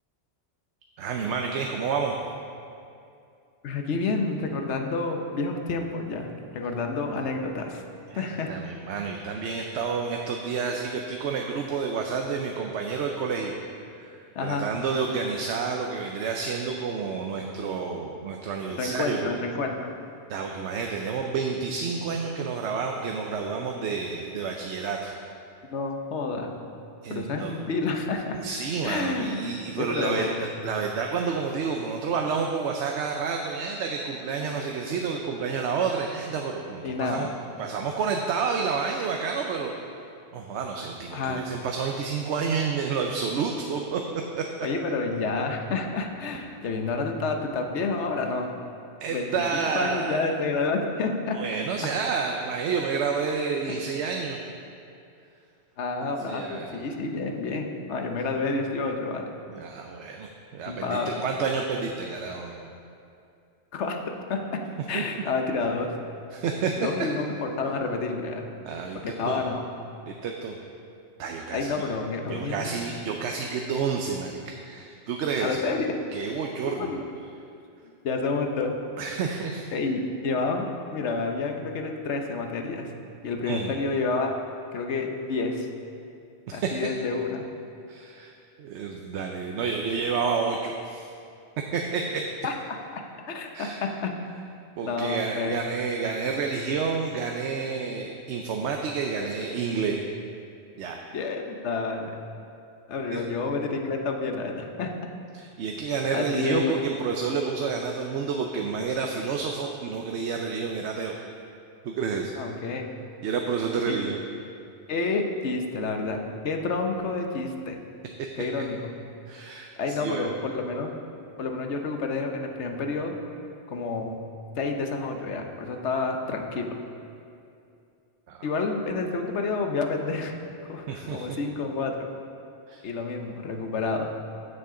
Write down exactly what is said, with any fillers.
Ah, mi hermano, ¿y qué? ¿Cómo vamos? Pues aquí bien, recordando viejos tiempos ya, recordando anécdotas. Mierda, mi hermano, yo también he estado en estos días así que estoy con el grupo de WhatsApp de mis compañeros del colegio, Ajá, tratando de organizar lo que vendría siendo como nuestro, nuestro aniversario. reencuentro, reencuentro. Da, porque imagínate, tenemos veinticinco años que nos grabamos, que nos graduamos de, de bachillerato. No joda, pero estás en Ento- pila. sí, mano, y, y- pero la, Eso es. ver- la verdad cuando, como te digo, nosotros hablamos por WhatsApp cada rato, mierda, que el cumpleaños no sé qué, que el cumpleaños la otra, mierda, pero Y nosotros pasamos, nada. pasamos conectados y la vaina, bacano, pero no, joda, nos sentimos que hubiesen Ajá. pasado veinticinco años en, en lo absoluto. Oye, pero ya, ya viendo ahora te estás, te estás viejo ahora, ¿no? Veinticinco años ya de Esta, graduación. bueno, o sea, imagínate, yo me gradué de dieciséis años, Ah, dieciséis ah, pero años. sí, sí, bien, bien. No, yo me gradué de dieciocho, vale. Ah, bueno, ya perdiste, Va ¿cuántos años perdiste, carajo? cuatro. No, mentira, dos. Dos y no me forzaron a repetirlo ya. Ah, Porque viste estaba, tú, no. viste tú. Ah, yo Ay, no, casi, pero que lo yo mismo. casi, yo casi que once, marica. ¿Tú A la crees? serie. Qué bochorno. Ya somos dos. Y llevaba, mira, había creo que eran trece materias. Y el primer periodo Ujú. llevaba, creo que diez. Así de, de una. Eh, Dale, no, yo, yo llevaba ocho. Porque No, ga- hombre. gané, gané religión, gané informática y gané inglés. Ya. Bien, dale. Hombre, yo me metí en inglés también, la verdad. Y es que gané Así religión porque el que, profesor le puso a ganar a todo el mundo porque el man era filósofo y no creía en religión, era ateo. ¿Tú crees eso? ok. Y era profesor de Qué, religión. qué chiste, la verdad. Qué tronco de chiste. Qué irónico. Ay, no, Sí, pero por lo menos, por lo menos yo recuperé en el primer periodo como seis de esas ocho ya. Por eso estaba tranquilo. Igual en el segundo periodo voy a perder como, como cinco o cuatro. Y lo mismo, recuperado.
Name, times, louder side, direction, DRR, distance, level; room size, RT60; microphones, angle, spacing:
voice 1, 1.0-2.2 8.1-13.6 14.0-19.3 20.3-25.1 27.0-27.6 28.4-37.3 37.6-39.7 40.3-44.0 44.3-44.5 49.0-50.3 51.3-54.4 56.0-56.8 59.5-62.7 64.9-65.0 66.3-66.8 68.6-69.4 70.1-70.6 71.2-71.7 72.3-75.6 76.1-76.9 79.0-79.7 83.4-83.7 86.5-86.9 87.9-88.3 88.6-91.1 91.6-92.2 93.5-93.8 94.8-100.0 100.8-101.0 103.1-103.2 105.3-111.1 111.8-112.3 113.2-114.2 118.5-118.6 119.3-120.3 128.3-128.4 130.9-131.4 132.7-132.8, right 5 dB, 80° right, 2 dB, 1.0 m, -29 dB
voice 2, 3.6-7.8 8.2-8.5 14.3-14.7 18.8-19.9 25.7-26.5 27.1-28.4 28.8-29.5 29.8-30.5 34.6-34.7 36.8-37.3 41.1-41.4 44.6-48.6 49.1-51.4 55.8-59.3 60.7-61.2 63.7-64.0 64.3-64.4 64.9-65.9 66.8-68.5 69.0-69.6 71.5-72.8 75.4-75.9 76.6-77.0 78.0-78.7 79.7-82.9 83.2-84.3 84.7-85.7 86.5-87.4 92.4-92.5 92.9-93.0 93.3-94.1 94.8-95.6 101.1-102.1 102.9-104.9 106.1-106.7 112.3-112.9 113.9-114.0 114.9-117.8 118.4-119.0 119.8-120.9 121.4-123.2 123.7-124.2 124.6-126.8 128.4-130.3 130.7-131.9 132.8-134.1, left 3 dB, 85° left, 4 dB, 1.2 m, -29 dB
15.0 x 6.6 x 3.7 m, 2.5 s
omnidirectional pair, 1.1 m